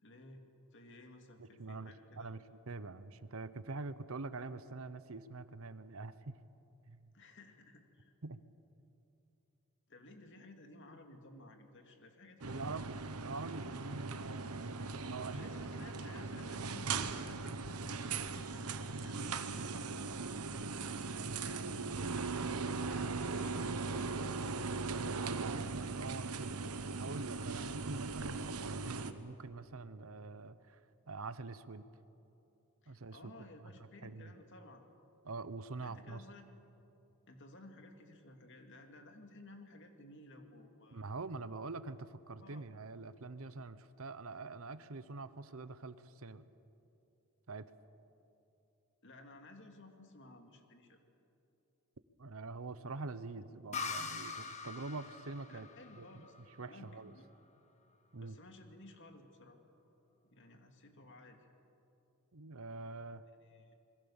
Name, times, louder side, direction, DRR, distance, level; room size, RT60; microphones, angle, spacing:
voice 1, 0.0-2.4 7.1-8.1 9.9-12.9 15.3-19.8 21.4-23.9 27.5-27.8 28.2-28.5 32.8-34.8 35.8-36.5 37.2-41.0 42.4-42.7 49.0-51.0 55.5-56.3 56.7-57.3 58.2-59.6 60.3-61.5 63.4-63.7, left 2 dB, 55° left, 4 dB, 2.4 m, -56 dB
voice 2, 1.4-6.4 6.9-7.1 8.2-8.4 12.4-15.7 21.1-21.8 25.1-26.5 27.0-28.4 28.6-30.8 31.1-31.9 32.9-33.3 34.0-34.3 35.2-36.2 40.9-46.5 47.5-47.7 52.2-55.7 56.0-56.2 56.6-57.1 58.1-58.4 62.3-63.2, right 3 dB, 65° right, 14 dB, 0.9 m, -45 dB
sound 1, 12.4-29.1, right 4 dB, 90° right, 1.2 m, -39 dB
sound 2, 53.7-57.3, left 4 dB, 30° left, 1.3 m, -43 dB
27.0 x 21.5 x 7.1 m, 2.8 s
head